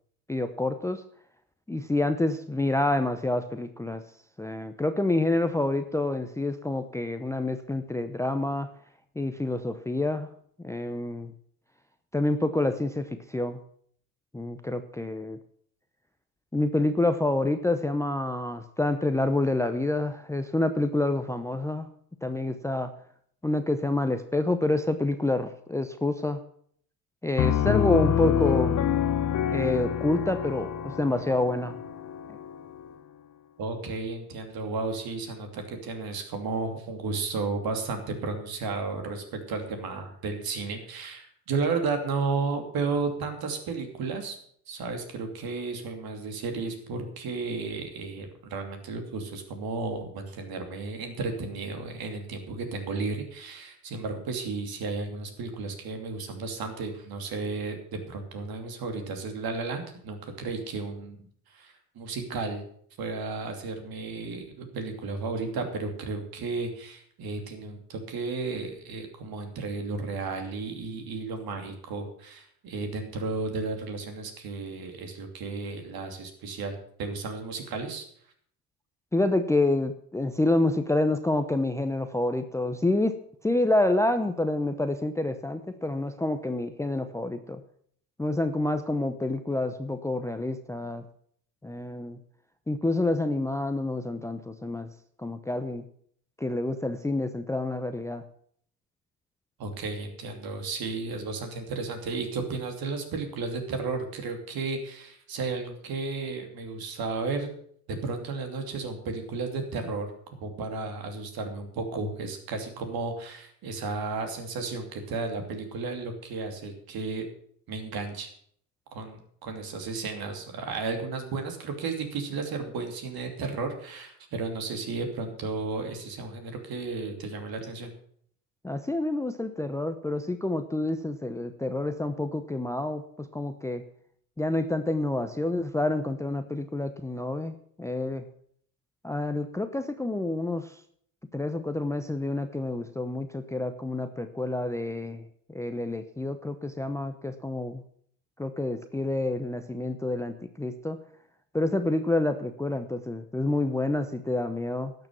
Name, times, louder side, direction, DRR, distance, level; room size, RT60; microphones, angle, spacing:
voice 1, 0.3-1.0 1.7-4.0 4.4-8.7 9.2-10.3 10.6-11.3 12.1-13.6 14.3-15.4 16.5-21.9 22.2-22.9 23.4-26.4 27.2-28.8 29.5-31.8 79.1-83.1 83.4-87.6 88.2-91.0 91.6-92.2 92.7-94.9 95.2-95.8 96.4-98.2 128.6-133.8 134.4-138.2 139.0-140.8 141.3-145.2 145.5-147.8 148.4-151.0 151.5-154.9, left 2 dB, 5° left, 10 dB, 0.7 m, -28 dB
Piano, 27.4-32.9, left 9 dB, 40° left, 0.9 m, -27 dB
voice 2, 33.6-44.4 44.7-57.8 58.1-61.2 61.5-62.6 63.0-78.0 99.6-107.5 107.9-110.1 110.4-117.2 117.7-118.3 118.9-127.9, right 4 dB, 50° right, 5 dB, 2.9 m, -33 dB
12.0 x 6.9 x 7.4 m, 0.63 s
hypercardioid pair, 70°, 46 cm